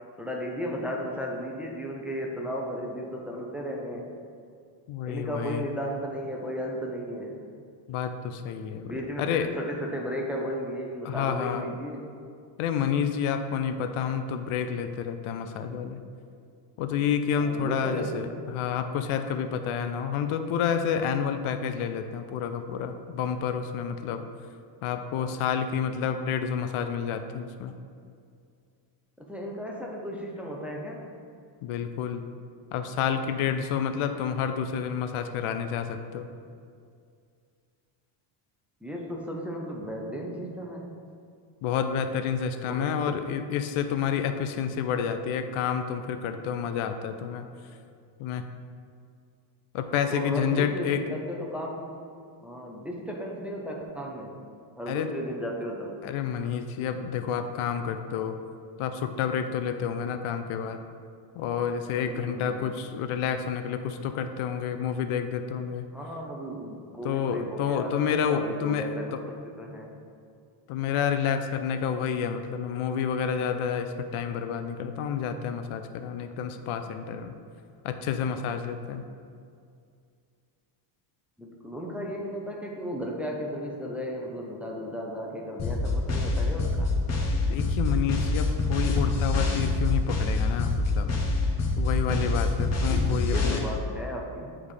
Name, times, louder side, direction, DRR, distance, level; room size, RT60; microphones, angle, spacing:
voice 1, 0.2-4.1 5.0-7.4 8.8-12.1 17.4-18.4 29.2-31.1 38.8-40.9 42.7-43.2 50.1-52.0 52.4-54.4 54.8-56.0 62.0-62.8 65.9-69.9 81.4-86.9 92.8-94.5, equal, 5° right, -2 dB, 0.6 m, -35 dB
voice 2, 4.9-5.7 7.9-8.9 9.2-9.5 11.0-11.7 12.6-16.0 16.8-24.2 24.8-27.7 31.6-32.2 32.7-36.3 41.6-47.5 48.2-48.5 49.7-51.0 54.9-55.1 56.0-58.4 58.8-60.8 61.3-65.9 67.0-69.2 70.7-77.3 77.8-79.0 87.5-91.1 91.8-93.6, left 7 dB, 75° left, 8 dB, 0.7 m, -29 dB
sound 1, 85.6-93.6, left 3 dB, 30° left, 1.1 m, -26 dB
8.7 x 3.6 x 4.9 m, 2.3 s
cardioid pair, 140°, 50 cm